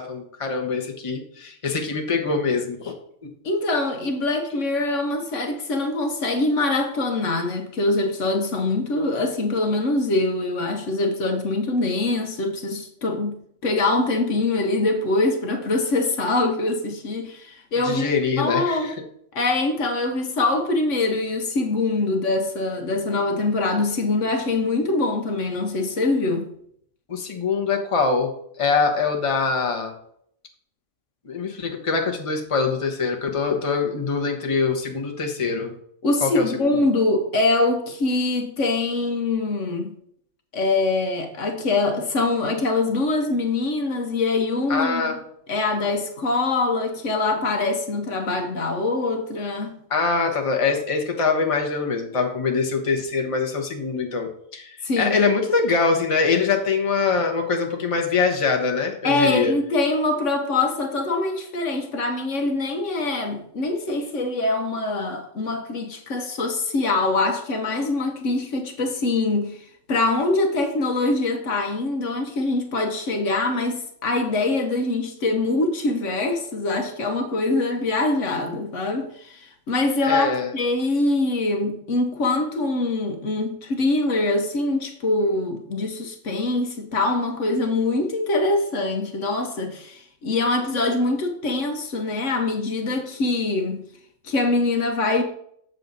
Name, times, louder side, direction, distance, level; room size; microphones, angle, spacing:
voice 1, 0.0-3.0 3.2-3.3 17.8-19.0 27.1-28.3 28.6-29.9 31.2-35.7 36.2-36.8 44.7-45.2 49.9-59.5 80.0-80.5, left 4 dB, 25° left, 1.1 m, -23 dB
voice 2, 3.4-18.1 18.4-18.9 19.3-26.5 36.0-39.9 40.5-45.2 45.5-49.8 54.8-55.1 59.0-93.8 94.2-95.2, left 2 dB, 65° left, 1.4 m, -24 dB
7.6 x 6.7 x 4.0 m
omnidirectional pair, 1.4 m